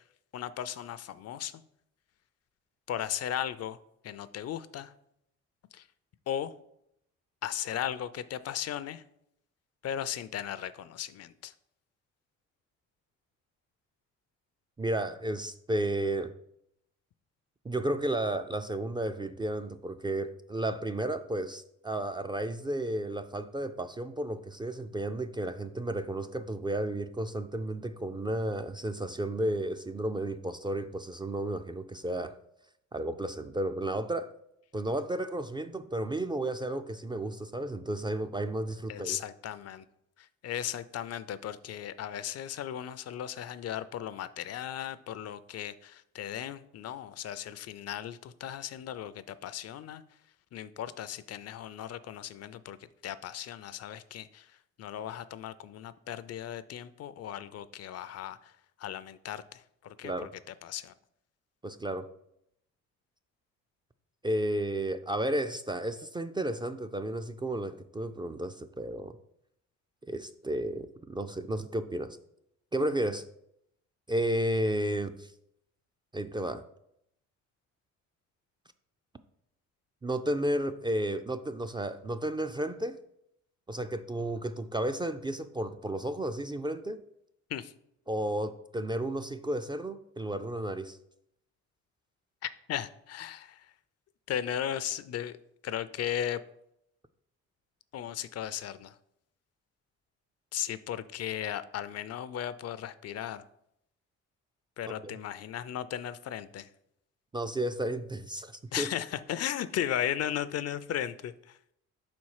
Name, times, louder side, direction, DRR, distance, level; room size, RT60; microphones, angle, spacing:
voice 1, 0.3-1.6 2.9-3.8 4.0-4.9 5.7-5.9 6.3-6.5 7.4-9.0 9.8-11.5 38.9-39.9 40.2-50.0 50.5-52.8 53.0-58.5 58.8-60.3 60.6-60.9 87.5-87.7 92.4-93.7 94.3-95.4 95.6-96.4 97.9-99.0 100.5-103.4 104.8-106.7 108.7-111.6, left 10 dB, 55° left, 15 dB, 0.4 m, -36 dB
voice 2, 14.8-16.3 17.6-32.3 32.9-34.3 34.7-39.2 60.0-60.3 61.6-62.1 64.2-69.2 70.1-72.2 72.7-73.2 74.1-75.3 76.1-76.6 80.0-83.0 83.7-87.0 88.1-91.0 105.0-105.2 107.3-108.9, right 1 dB, 15° right, 9 dB, 0.3 m, -32 dB
5.7 x 4.2 x 4.7 m, 0.76 s
cardioid pair, 90°, 30 cm